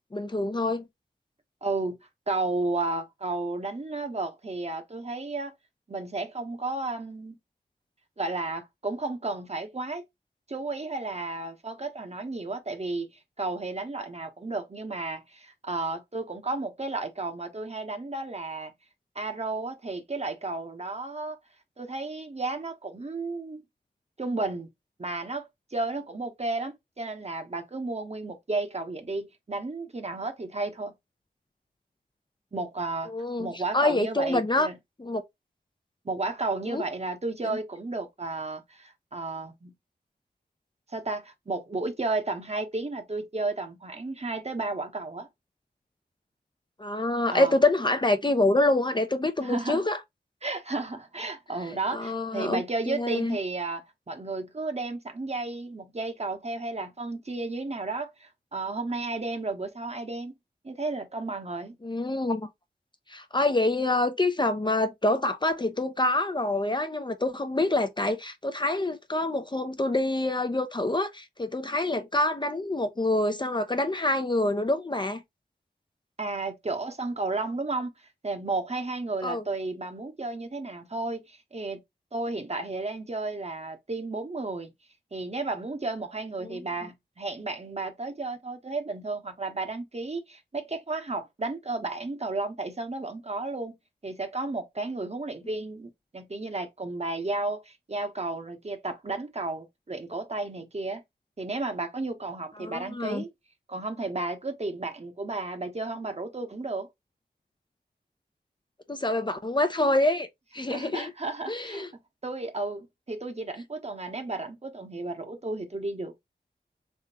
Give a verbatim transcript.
Bình thường thôi. Ừ, cầu à, cầu đánh á, vợt thì à, tôi thấy á, mình sẽ không có um, gọi là cũng không cần phải quá chú ý hay là focus vào nó nhiều á, tại vì cầu thì đánh loại nào cũng được, nhưng mà ờ, tôi cũng có một cái loại cầu mà tôi hay đánh, đó là aro á, thì cái loại cầu đó tôi thấy giá nó cũng trung bình, mà nó chơi nó cũng ok lắm, cho nên là bà cứ mua nguyên một dây cầu vậy đi, đánh khi nào hết thì thay thôi. một ờ, Ừ. một quả Ơi cầu vậy như trung bình vậy á, là một một quả cầu như ừ. vậy là tôi chơi cũng được ờ, ờ, sao ta, một buổi chơi tầm hai tiếng là tôi chơi tầm khoảng hai tới ba quả cầu á. À, ê, tôi Ờ. tính hỏi bà cái vụ đó luôn á, để tôi biết tôi mua trước á. Ừ đó, Ờ, thì bà chơi ok. với team thì à, mọi người cứ đem sẵn dây, một dây cầu theo, hay là phân chia dưới nào đó. Ờ, hôm nay ai đem rồi bữa sau ai đem, như thế là công bằng rồi. Ừ. Ơi vậy ờ, cái phòng ờ, chỗ tập á, thì tôi có rồi á, nhưng mà tôi không biết là tại tôi thấy có một hôm tôi đi ờ, vô thử á, thì tôi thấy là có đánh một người xong rồi có đánh hai người nữa đúng không bà? À, chỗ sân cầu lông đúng không? Thì một hay hai người là Ừ. tùy bà muốn chơi như thế nào thôi. Thì tôi hiện tại thì đang chơi là team bốn người. Thì nếu bà muốn chơi một hai người thì Ừ. bà hẹn bạn bà tới chơi thôi, tôi thấy bình thường. Hoặc là bà đăng ký mấy cái khóa học đánh cơ bản cầu lông tại sân đó vẫn có luôn. Thì sẽ có một cái người huấn luyện viên là kiểu như là cùng bà giao giao cầu rồi kia, tập đánh cầu, luyện cổ tay này kia. Thì nếu mà bà có nhu cầu học thì bà đăng À. ký, còn không thì bà cứ tìm bạn của bà bà chơi, không bà rủ tôi cũng được. Tôi sợ bà bận quá thôi ấy. tôi ừ thì tôi chỉ rảnh cuối tuần, à nếu bà rảnh cuối tuần thì bà rủ tôi thì tôi đi được.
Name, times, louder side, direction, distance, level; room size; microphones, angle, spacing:
voice 1, 0.1-0.9 33.1-34.7 35.0-35.2 36.7-36.8 37.4-37.6 46.8-50.0 51.7-53.4 61.8-62.5 63.1-75.2 79.2-79.4 86.4-86.6 102.6-103.2 108.9-110.3 110.5-111.1 111.5-111.9, left 2 dB, 25° left, 0.5 m, -26 dB
voice 2, 1.6-2.0 2.3-5.5 5.9-7.3 8.2-10.0 10.5-13.1 13.4-18.7 19.1-21.4 21.8-23.6 24.2-24.7 25.0-30.9 32.5-33.1 33.4-34.8 36.0-39.7 40.9-45.3 47.3-47.5 49.4-49.8 50.4-60.3 60.6-61.8 76.2-77.9 78.2-81.8 82.1-84.7 85.1-93.7 94.0-101.0 101.4-103.3 103.7-106.9 110.7-111.8 112.2-116.1, right 3 dB, 40° right, 1.0 m, -33 dB
3.6 x 3.1 x 2.9 m
cardioid pair, 50°, 17 cm